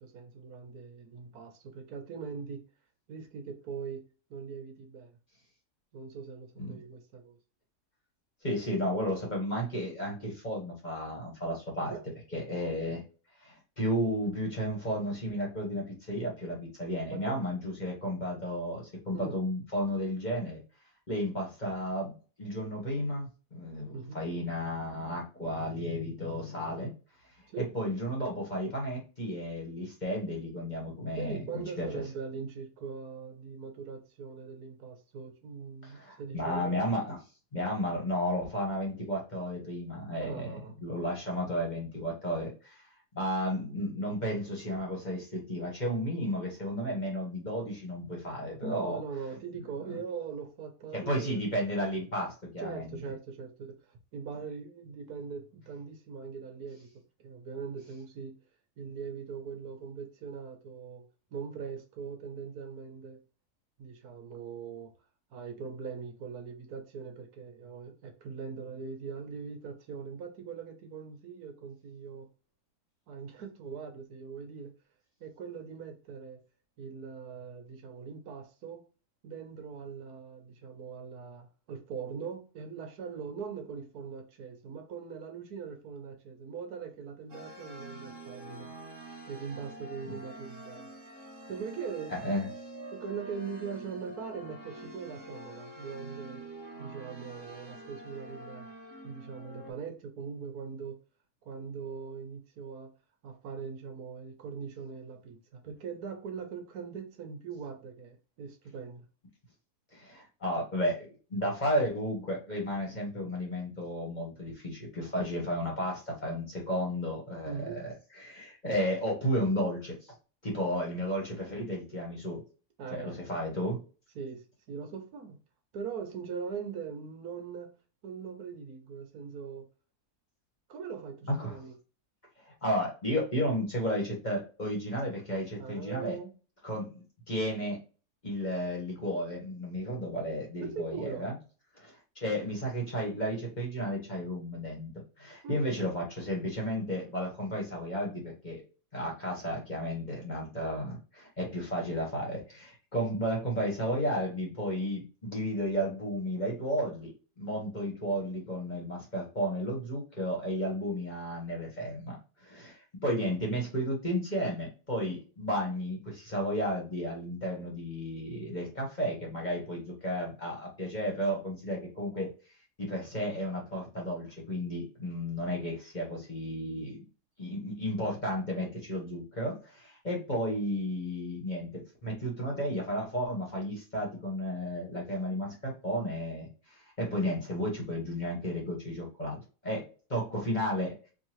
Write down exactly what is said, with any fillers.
senso durante l'impasto, perché altrimenti rischi che poi non lieviti bene. Non so se lo sapevi questa cosa. Sì, sì, no, quello lo sapevo, ma anche, anche il forno fa, fa la sua parte, perché è- più, più c'è un forno simile a quello di una pizzeria, più la pizza viene. Mia mamma giù si è comprato, si è comprato Mm, un forno del genere, lei impasta il giorno prima, eh, mhm. farina, acqua, lievito, sale, e Sì. poi il giorno dopo fa i panetti e li stende e li condiamo Quindi come, come ci quanto piace. sarebbe all'incirca di maturazione dell'impasto? Mm, sedici Ma mia ore? mamma, mia mamma no, lo fa una ventiquattro ore prima e Ah, lo lascia maturare ventiquattro ore, ma n- non penso sia una cosa restrittiva. C'è un minimo che secondo me meno di dodici non puoi fare, no, però... no, no, ti dico, eh, io l'ho fatta E poi sì, anche. dipende dall'impasto, Certo, chiaramente. certo, certo. Il bar dipende tantissimo anche dal lievito, perché ovviamente se usi il lievito, quello confezionato, non fresco, tendenzialmente, diciamo, hai problemi con la lievitazione perché eh, è più lenta la lievita- lievitazione. Infatti quello che ti consiglio e consiglio anche a tuo padre, se glielo vuoi dire, è quello di mettere il, eh, diciamo, l'impasto dentro al, diciamo, alla- al forno e lasciarlo non con il forno acceso, ma con la lucina del forno acceso, in modo tale che la temperatura rimanga stabile e l'impasto quindi maturi bene. Dopodiché, Eh, eh. quello che mi piace a me fare è metterci poi la semola durante, diciamo, la stesura del, diciamo, dei panetti o comunque quando, quando inizio a, a fare, diciamo, il cornicione della pizza, perché dà quella croccantezza in più, guarda che è stupenda. Ah, vabbè, da fare comunque rimane sempre un alimento molto difficile, è più facile fare una pasta, fare un secondo, Mhm. eh, eh, oppure un dolce. Tipo, il mio dolce preferito è il tiramisù, cioè lo Eh, sai fare tu? sì, sì, sì, lo so fare, però sinceramente non, non lo prediligo, nel senso, come lo fai tu sul Ecco. tiramisù? Allora, io, io non seguo la ricetta originale perché la ricetta originale Ah, contiene il eh, liquore, non mi ricordo quale dei ma liquori sicuro? era. Cioè, mi sa che c'hai, la ricetta originale c'ha il rum dentro. Io Mm, invece lo faccio semplicemente, vado a comprare i savoiardi perché a casa chiaramente è un'altra- è più facile da fare. Com- vado a comprare i savoiardi, poi divido gli albumi dai tuorli, monto i tuorli con il mascarpone e lo zucchero e gli albumi a neve ferma. Poi niente, mescoli tutti insieme, poi bagni questi savoiardi all'interno di- del caffè, che magari puoi zuccherare a, a piacere, però considera che comunque di per sé è una torta dolce, quindi mh, non è che sia così i- importante metterci lo zucchero. E poi niente, metti tutto in una teglia, fai la forma, fai gli strati con eh, la crema di mascarpone e, e poi niente, se vuoi ci puoi aggiungere anche delle gocce di cioccolato. E tocco finale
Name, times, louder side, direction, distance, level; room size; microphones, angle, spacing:
voice 1, 0.0-2.6 3.1-5.1 5.9-7.4 11.9-12.0 12.3-13.0 17.1-17.4 19.1-19.4 23.9-24.2 27.5-27.7 31.2-36.9 40.2-40.7 48.6-51.5 52.6-56.9 57.2-58.4 58.8-61.1 61.3-63.2 63.8-64.9 65.3-72.3 73.1-74.7 75.2-76.4 76.8-78.8 79.2-88.7 89.3-90.9 91.5-92.2 92.9-96.4 96.8-98.7 99.0-101.0 101.4-102.9 103.2-109.1 117.4-117.9 122.8-123.2 124.1-125.4 125.7-127.8 128.0-129.7 130.7-131.8 135.6-136.3 140.6-141.3 145.4-145.7, right 6 dB, 75° right, 1.3 m, -41 dB
voice 2, 8.4-12.0 12.3-13.0 13.4-20.6 21.1-26.9 27.7-31.9 35.9-37.2 37.5-42.8 43.1-49.0 50.9-53.0 90.1-90.2 92.1-92.5 109.9-120.0 120.4-122.4 122.9-123.8 131.3-131.6 132.4-136.1 136.6-137.8 138.2-141.4 141.8-148.6 148.9-172.3 172.8-177.0 177.4-189.4 189.6-191.0, equal, 30° left, 1.2 m, -33 dB
sound 1, 87.3-99.7, right 2 dB, 55° right, 1.3 m, -46 dB
4.6 x 2.6 x 3.0 m
omnidirectional pair, 1.7 m